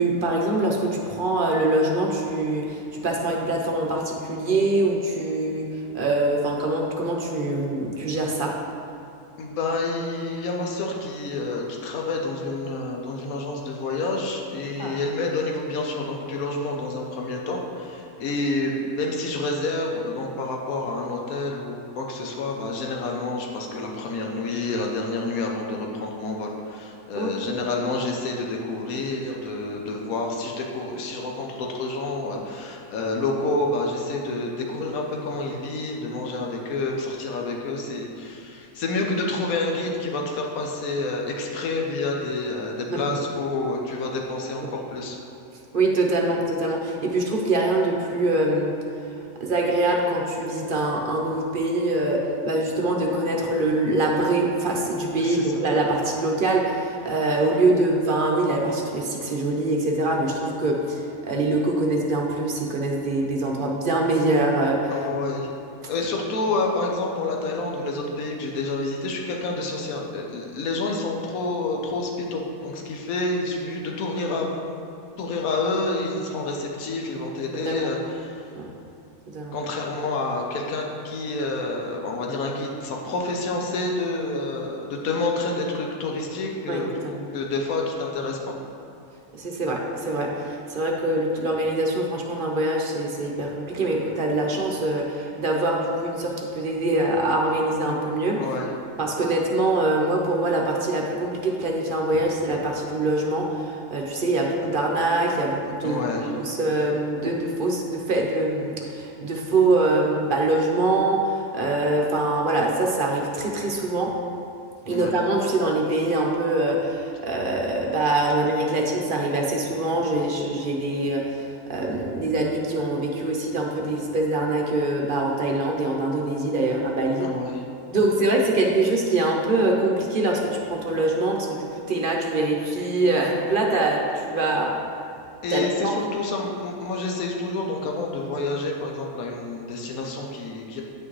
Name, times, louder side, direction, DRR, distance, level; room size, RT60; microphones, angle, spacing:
voice 1, 0.0-8.5 14.8-15.0 27.2-27.6 42.9-43.2 44.6-44.7 45.7-48.7 49.4-65.0 65.8-65.9 77.6-77.9 78.5-78.7 79.3-79.6 86.7-87.3 89.3-98.4 99.0-106.0 106.3-114.1 114.9-127.3 127.9-135.1 135.5-135.9, right 2 dB, 45° right, -1 dB, 0.8 m, -24 dB
voice 2, 9.4-45.2 55.2-55.5 64.9-65.5 65.9-74.6 75.2-78.4 79.5-88.5 98.4-98.7 105.8-106.3 114.9-115.1 127.2-127.6 135.4-140.8, left 2 dB, 70° left, 0 dB, 1.3 m, -28 dB
9.3 x 6.1 x 3.1 m, 2.6 s
omnidirectional pair, 1.6 m